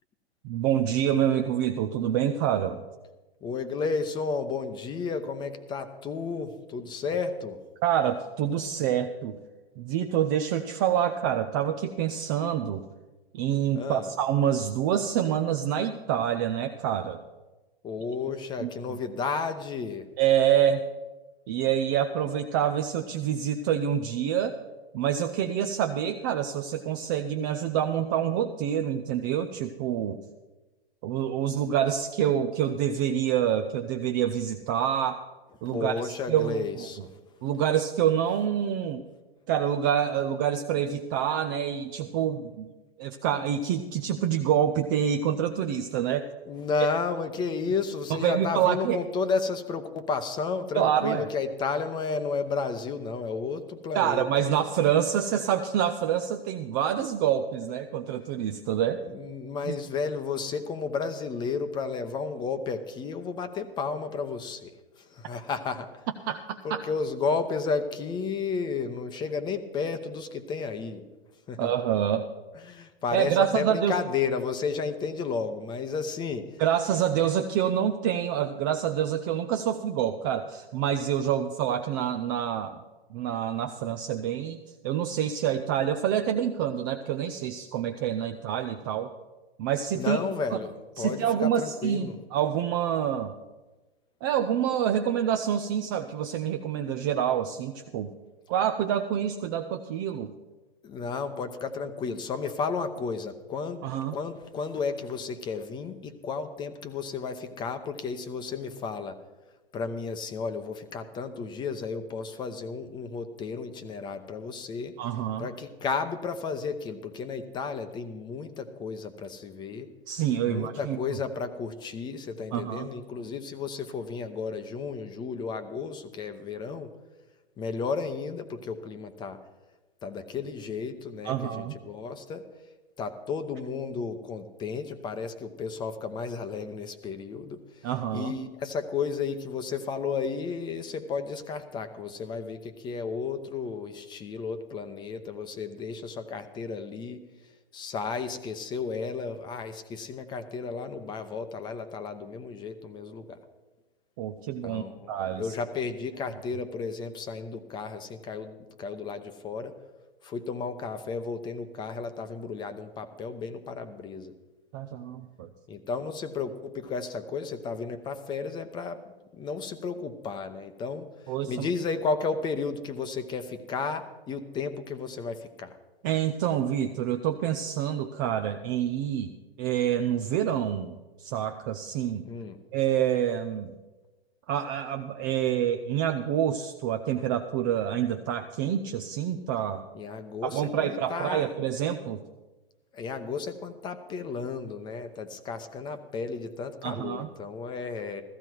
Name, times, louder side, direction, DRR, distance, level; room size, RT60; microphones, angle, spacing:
voice 1, 0.4-2.8 7.8-9.4 9.8-12.8 13.3-17.2 18.6-18.7 20.2-20.8 21.5-24.6 24.9-30.2 31.0-35.2 35.6-36.6 37.4-39.0 39.5-42.7 43.0-46.3 48.2-49.0 50.7-51.2 53.9-59.0 59.6-59.8 66.3-66.8 71.6-72.3 73.1-74.0 76.6-82.8 83.1-84.6 84.8-89.1 89.6-90.2 90.5-90.6 91.0-93.3 94.2-98.1 98.5-100.3 103.8-104.1 115.0-115.5 120.1-121.0 122.5-122.9 131.2-131.8 137.8-138.3 154.2-155.4 164.7-165.5 171.3-171.7 176.0-179.3 179.6-180.9 181.2-182.3 182.7-183.7 184.5-189.8 190.4-192.2 196.8-197.3, right 10 dB, 20° right, 6 dB, 0.4 m, -27 dB
voice 2, 3.4-7.6 13.7-14.1 17.8-20.1 35.6-37.1 46.5-54.3 59.0-66.0 66.6-71.0 71.5-71.7 72.6-76.6 89.9-92.2 100.8-109.2 109.7-114.9 115.4-119.9 120.4-126.9 127.6-129.4 130.0-132.5 133.0-147.2 147.7-153.4 154.6-155.1 155.4-159.8 160.2-164.3 165.7-169.0 169.3-175.8 182.3-182.6 189.9-191.5 192.9-198.2, left 5 dB, 15° left, 10 dB, 0.8 m, -33 dB
15.0 x 14.5 x 4.6 m, 1.2 s
hypercardioid pair, 130°, 31 cm